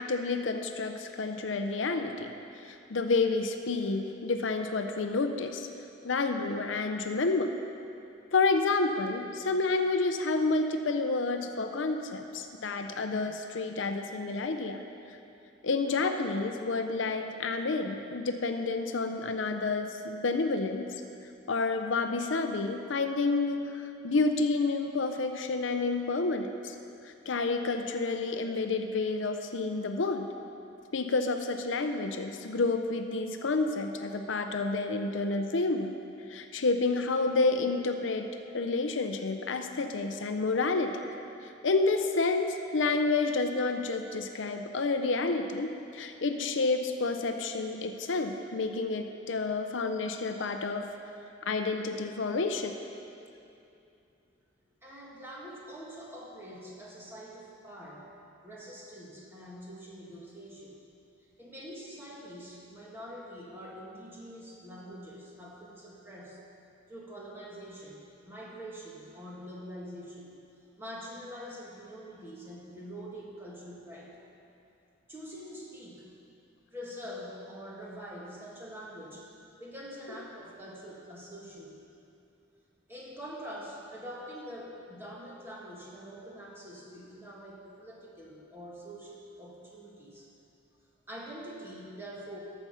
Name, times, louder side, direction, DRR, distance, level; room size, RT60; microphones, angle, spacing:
voice 1, 0.0-2.3 2.6-5.7 6.0-7.5 8.3-14.8 15.6-20.9 21.5-26.7 27.0-30.3 30.9-35.9 36.3-38.3 38.5-41.1 41.4-50.9 51.5-52.7, left 3 dB, 70° left, 6 dB, 0.6 m, -29 dB
voice 2, 54.8-58.1 58.4-60.8 61.4-66.4 66.9-70.3 70.8-74.1 75.1-76.1 76.7-79.3 79.6-81.7 82.9-90.3 91.1-92.4, equal, 10° right, -4 dB, 1.7 m, -45 dB
13.5 x 6.8 x 5.7 m, 2.7 s
head